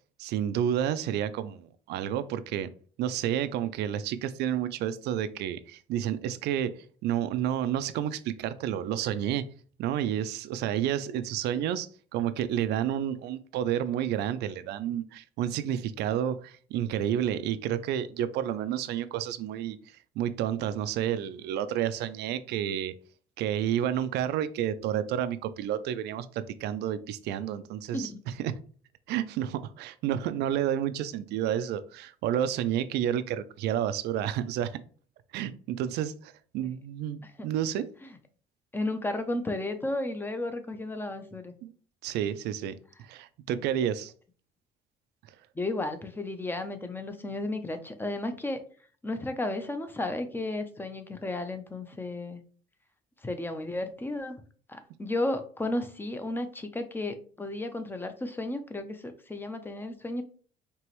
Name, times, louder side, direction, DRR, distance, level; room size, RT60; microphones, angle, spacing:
voice 1, 0.2-2.7 3.0-9.4 9.8-11.9 12.1-19.8 20.2-22.9 23.4-28.1 28.4-28.5 29.1-34.7 35.3-37.9 41.6-41.7 42.0-42.8 43.1-44.1, right 10 dB, 80° right, 13 dB, 0.4 m, -30 dB
voice 2, 38.7-41.5 42.1-42.2 45.5-48.6 49.0-52.4 53.2-54.4 54.7-60.2, left 2 dB, 10° left, 8 dB, 0.6 m, -33 dB
4.6 x 3.0 x 3.0 m, 0.43 s
cardioid pair, 110°, 17 cm